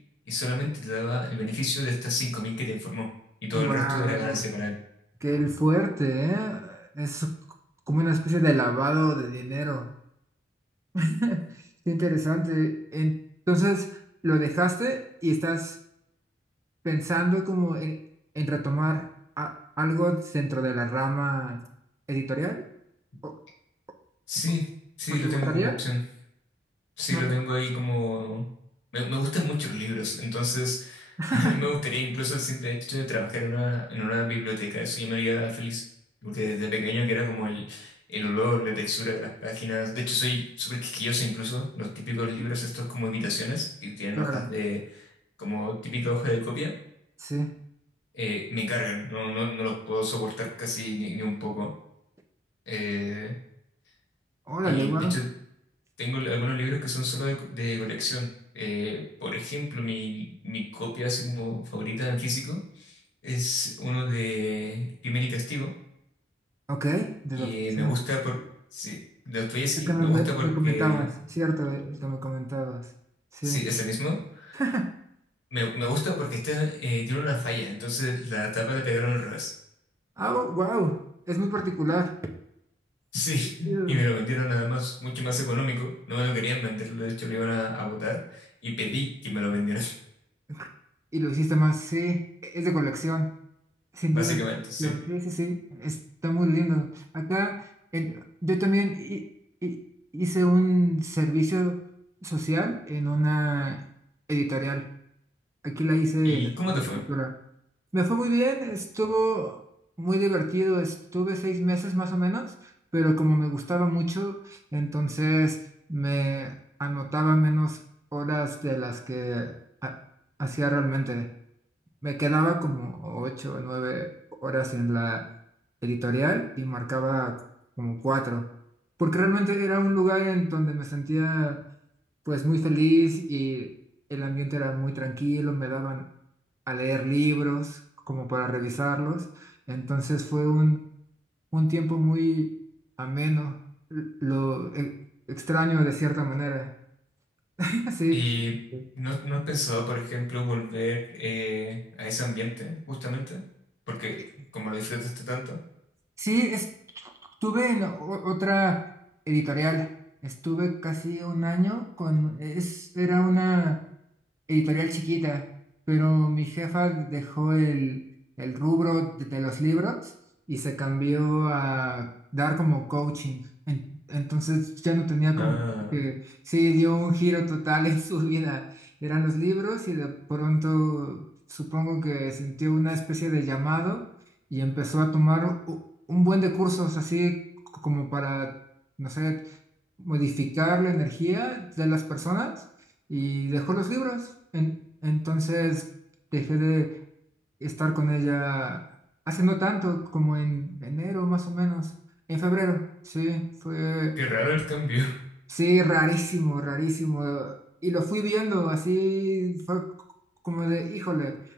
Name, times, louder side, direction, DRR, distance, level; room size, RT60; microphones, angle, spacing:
voice 1, 0.3-3.1 3.4-4.7 24.3-24.7 25.0-26.0 27.0-28.5 28.9-35.8 36.2-45.1 45.4-46.7 48.1-51.7 52.7-53.3 54.6-55.3 56.0-58.3 58.5-65.7 67.4-68.3 68.7-69.0 69.3-71.1 73.4-74.6 75.5-79.5 83.1-89.9 94.1-94.9 106.2-107.0 148.1-148.5 148.9-153.4 153.9-154.2 154.5-155.6 175.3-176.0 204.2-205.2, left 1 dB, 90° left, -1 dB, 1.0 m, -29 dB
voice 2, 3.5-4.4 5.2-7.4 7.9-9.9 10.9-11.5 11.9-13.9 14.2-15.7 16.8-18.0 18.4-19.1 19.4-21.6 22.1-22.6 23.2-23.4 25.1-25.8 27.1-27.2 31.2-31.6 44.1-44.5 47.2-47.6 54.5-55.2 66.7-68.0 69.9-72.9 73.4-73.7 74.6-75.0 80.2-81.0 81.3-82.2 83.7-84.0 90.5-90.7 91.1-93.4 93.9-94.5 94.8-99.2 99.6-99.8 100.1-101.8 102.2-103.8 104.3-104.9 105.6-107.3 107.9-109.6 110.0-112.5 112.9-115.6 115.9-116.5 116.8-117.8 118.1-120.0 120.4-121.3 122.0-124.1 124.4-125.2 125.8-127.4 127.8-128.5 129.0-131.6 132.3-133.7 134.1-136.0 136.7-137.8 138.1-140.8 141.5-142.5 143.0-143.6 143.9-145.0 145.3-146.7 147.6-148.3 148.7-148.8 156.2-156.7 157.4-158.8 159.3-159.9 160.2-163.8 164.5-165.5 165.9-168.0 168.4-170.1 170.5-175.6 175.9-176.2 176.5-181.2 181.5-184.1 184.5-185.8 186.1-187.4 187.8-188.6 189.0-189.6 190.0-192.6 193.1-195.9 196.3-197.0 197.6-198.8 199.3-201.9 202.3-204.2 205.5-207.5 207.8-209.9 210.4-211.4, right 1 dB, 15° right, 4 dB, 0.4 m, -26 dB
5.1 x 3.3 x 2.9 m, 0.76 s
head